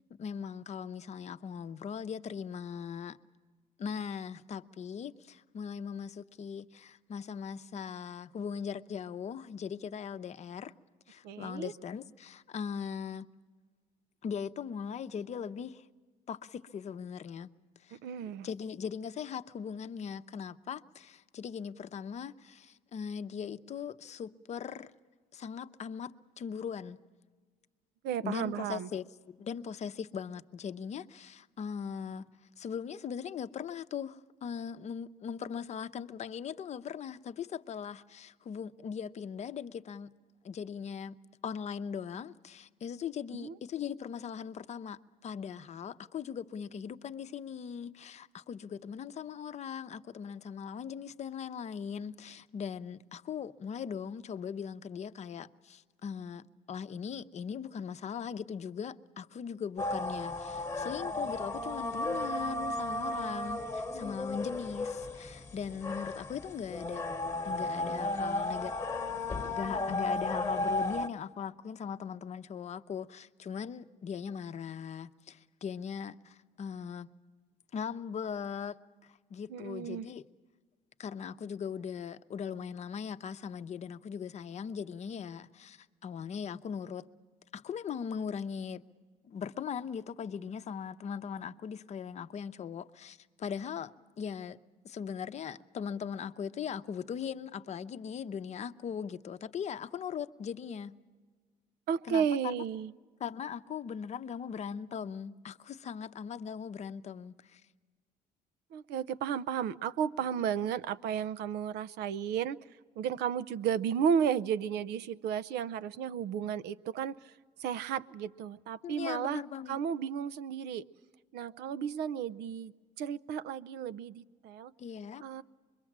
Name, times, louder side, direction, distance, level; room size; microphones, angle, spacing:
voice 1, 0.1-3.2 3.8-10.7 11.1-13.3 14.2-15.9 16.3-17.5 17.8-18.0 18.4-24.9 25.3-27.0 28.2-29.1 29.4-32.3 32.6-40.1 40.4-41.2 41.4-67.0 67.4-68.7 69.1-77.1 77.7-80.2 81.0-87.1 87.5-88.8 89.2-94.6 94.8-101.0 102.1-102.6 103.2-107.6 118.8-119.8 124.8-125.2, left 7 dB, 40° left, 0.7 m, -39 dB
voice 2, 11.2-11.7 17.9-18.5 28.0-28.9 43.3-43.5 79.5-80.1 101.9-102.9 108.7-112.6 113.0-117.3 117.6-119.4 119.7-120.8 121.3-124.7 125.2-125.4, right 8 dB, 80° right, 0.6 m, -33 dB
sound 1, 59.8-71.1, left 2 dB, 20° left, 1.2 m, -34 dB
25.0 x 22.5 x 7.3 m
cardioid pair, 110°, 17 cm